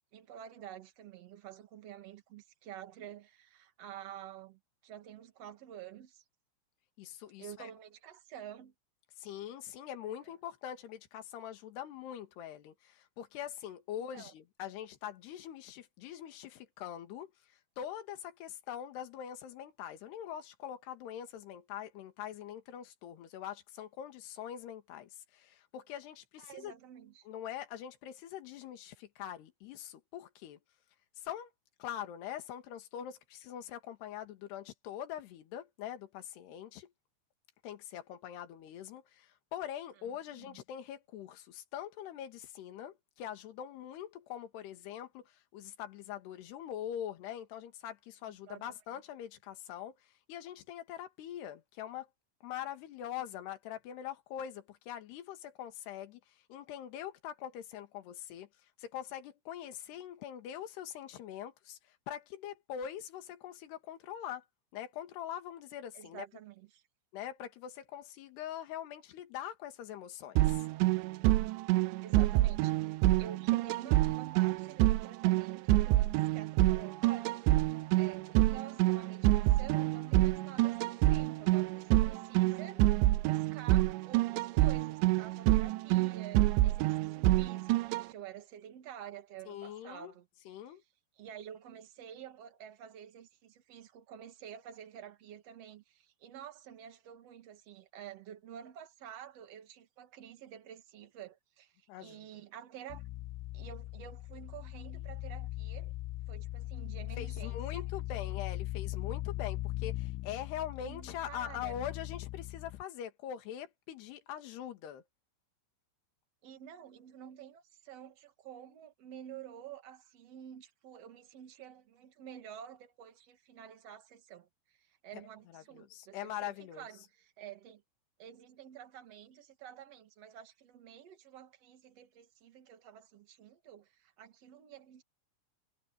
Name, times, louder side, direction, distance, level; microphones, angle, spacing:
voice 1, 0.1-6.2 7.4-8.7 10.2-10.3 14.1-14.3 26.4-27.2 40.0-40.1 40.3-40.6 48.5-48.8 65.9-66.8 72.0-77.4 77.9-90.3 90.7-90.8 91.2-101.7 102.0-103.0 103.5-105.9 106.3-107.8 110.8-111.8 116.4-127.8 128.2-135.0, right 10 dB, 65° right, 1.6 m, -50 dB
voice 2, 7.0-7.7 9.2-17.3 17.8-26.7 27.3-30.6 31.2-31.5 31.8-36.9 37.6-50.0 50.3-52.1 52.4-56.2 56.5-58.5 58.8-61.8 62.1-64.4 64.7-66.3 67.1-70.7 89.5-90.1 90.5-90.8 101.9-102.3 107.2-115.0 125.5-126.9, left 10 dB, 60° left, 3.9 m, -43 dB
sound 1, 70.4-88.0, right 17 dB, 90° right, 2.6 m, -27 dB
sound 2, 102.9-112.8, left 18 dB, 90° left, 3.2 m, -40 dB
omnidirectional pair, 5.7 m